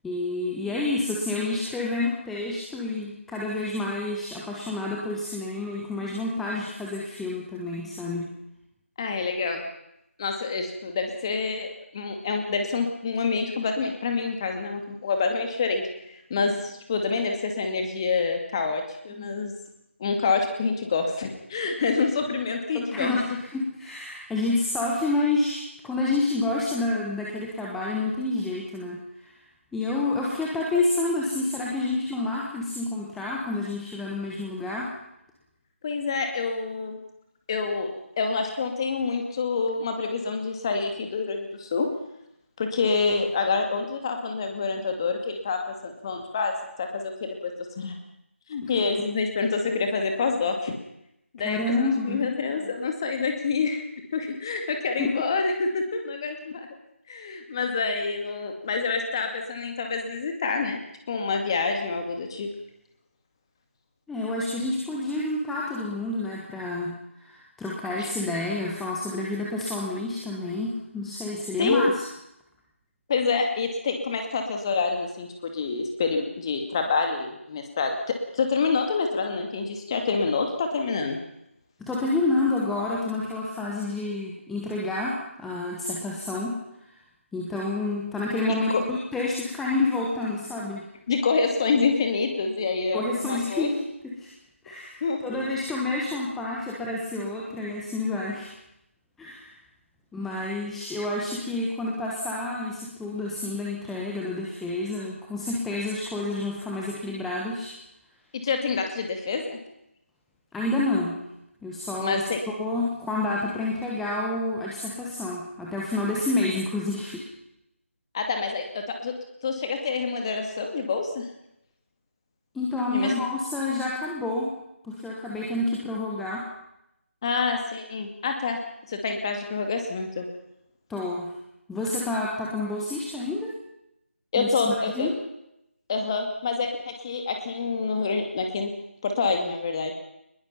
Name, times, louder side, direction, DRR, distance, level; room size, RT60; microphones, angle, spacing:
voice 1, 0.0-8.4 19.1-19.3 22.7-29.3 29.7-35.0 48.6-48.7 49.1-49.2 51.4-52.3 55.0-55.2 64.1-72.0 81.8-86.6 87.3-90.9 92.9-94.3 94.6-98.5 99.2-99.5 100.1-107.7 110.5-111.2 111.6-117.2 122.5-124.5 124.8-126.5 130.9-131.3 131.7-133.5 134.4-135.1, left 2 dB, 5° left, -4 dB, 1.3 m, -29 dB
voice 2, 9.0-9.6 10.2-11.7 11.9-19.5 20.0-23.2 35.8-37.0 37.5-37.9 38.2-41.9 42.6-46.5 46.8-48.0 48.5-50.7 51.3-53.8 54.1-56.7 57.1-60.8 61.1-62.5 68.0-68.1 71.6-71.9 73.1-77.9 78.3-81.2 88.7-88.8 91.1-93.7 95.0-95.5 108.4-109.6 112.0-112.4 118.1-119.1 119.4-121.3 122.9-123.1 127.2-128.6 128.9-130.3 134.3-135.1 135.9-138.7 139.0-139.9, left 4 dB, 20° left, 4 dB, 2.4 m, -27 dB
22.5 x 21.0 x 5.9 m, 0.82 s
figure-of-eight pair, 160°, 7 cm